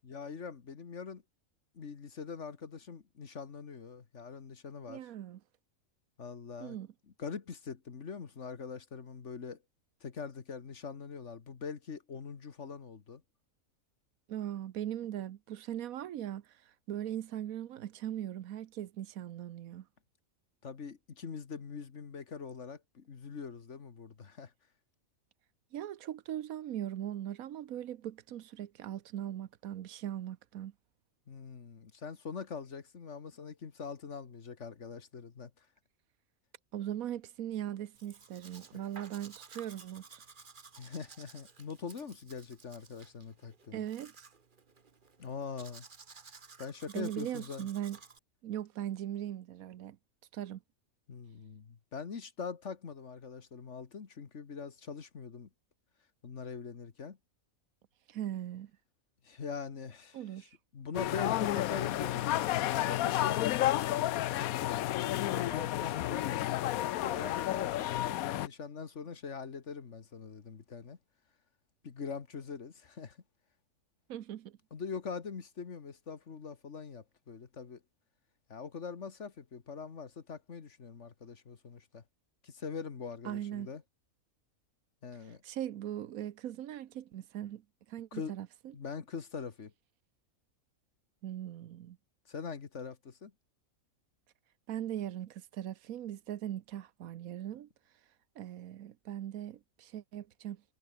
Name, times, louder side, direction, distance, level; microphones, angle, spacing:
voice 1, 0.0-1.2 1.7-5.0 6.2-6.8 7.2-9.6 10.0-13.2 20.6-24.5 31.3-35.5 38.7-38.8 40.8-43.8 45.2-45.9 46.6-47.7 51.1-55.5 56.2-57.2 59.2-60.5 60.7-63.6 64.3-64.8 65.3-66.6 67.0-71.0 71.8-73.2 74.7-77.8 78.5-82.0 82.4-83.8 85.0-85.4 88.1-88.3 88.7-89.7 92.3-93.3, left 5 dB, 55° left, 1.8 m, -43 dB
voice 2, 4.9-5.4 6.6-6.9 14.3-16.4 16.9-19.9 25.7-30.7 36.7-40.2 43.7-44.3 46.9-48.0 48.4-50.0 50.3-50.6 58.1-58.7 60.1-60.5 74.1-74.6 83.2-83.7 85.4-87.6 87.9-88.5 91.2-92.0 94.7-97.7 98.4-100.6, right 11 dB, 80° right, 1.2 m, -39 dB
Domestic sounds home sounds, 38.0-48.2, right 5 dB, 35° right, 1.5 m, -55 dB
sound 1, 60.9-68.5, left 14 dB, 85° left, 1.1 m, -31 dB
omnidirectional pair, 1.5 m